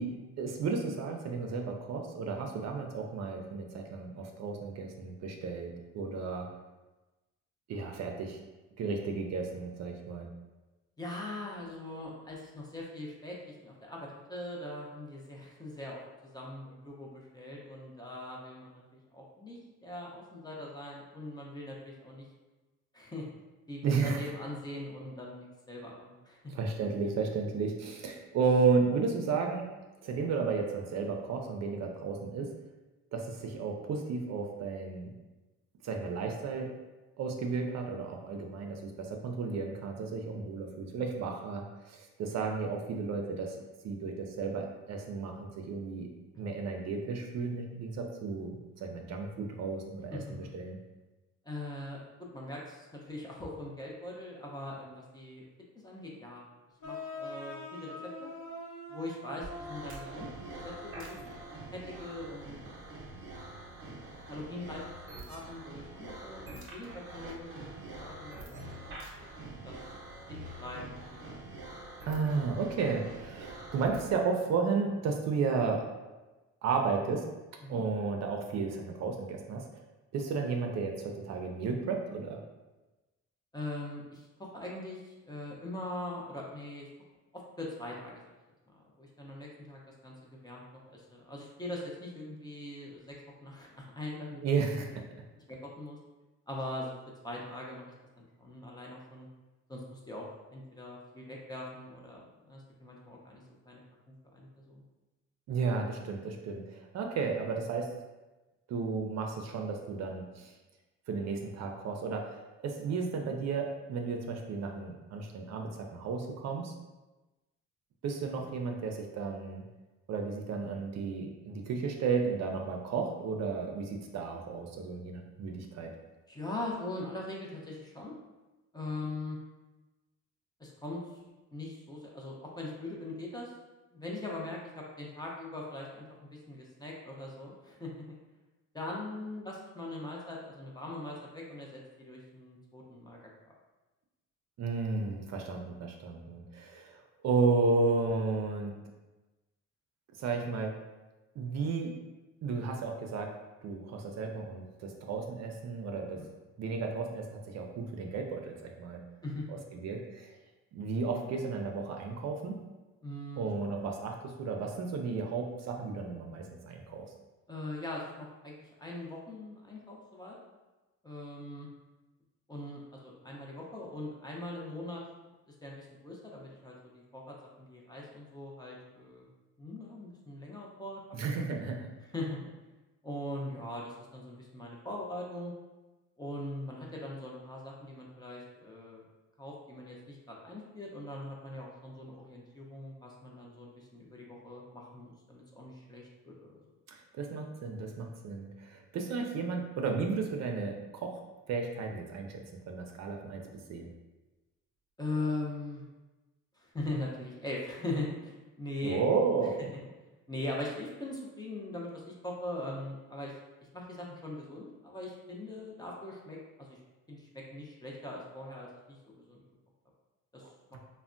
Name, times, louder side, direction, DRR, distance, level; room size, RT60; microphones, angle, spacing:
voice 1, 0.0-6.5 7.7-8.4 8.8-10.3 23.8-24.3 26.5-29.7 30.0-32.5 33.1-35.1 35.8-36.7 37.2-43.6 43.8-46.1 46.4-50.8 72.1-75.9 76.6-77.3 77.7-79.8 80.1-82.4 94.4-95.0 105.5-107.9 108.7-110.5 111.1-116.7 118.0-119.6 120.1-125.9 144.6-148.7 150.2-150.7 151.4-151.9 152.4-153.3 153.6-156.2 156.6-159.0 159.5-160.4 160.7-162.6 163.4-167.1 181.1-181.9 196.9-201.2 201.5-203.4 203.7-203.9 208.8-209.7 220.4-220.8, right 4 dB, 60° right, 3 dB, 0.5 m, -33 dB
voice 2, 11.0-22.2 22.9-23.3 23.7-26.4 50.1-50.3 51.4-55.5 55.8-56.5 56.8-58.3 58.9-60.3 60.6-61.2 61.7-63.2 64.3-64.8 65.2-67.7 67.9-68.9 69.6-69.8 70.6-71.4 77.6-77.8 83.5-86.9 87.3-88.2 89.0-93.1 93.4-95.0 95.5-96.0 96.5-97.0 97.2-97.8 98.2-99.3 99.7-103.8 104.1-104.8 118.2-118.4 126.3-128.1 128.7-129.4 130.6-131.0 131.5-133.5 133.9-136.1 136.3-138.1 138.7-143.2 156.2-156.3 159.2-159.5 163.0-163.5 167.5-170.4 171.0-171.7 172.5-175.0 175.5-179.3 179.6-181.0 182.1-182.5 183.0-185.5 186.2-189.0 189.4-196.6 205.0-205.8 206.6-209.0 210.3-213.3 213.7-216.8 217.1-219.0 219.3-219.4 220.3-220.8, left 1 dB, 15° left, -3 dB, 0.5 m, -41 dB
sound 1, 56.8-62.3, left 2 dB, 70° left, 0.8 m, -45 dB
sound 2, 59.4-74.2, right 2 dB, 45° right, 0.8 m, -45 dB
3.3 x 2.1 x 2.5 m, 1.1 s
cardioid pair, 90°, 30 cm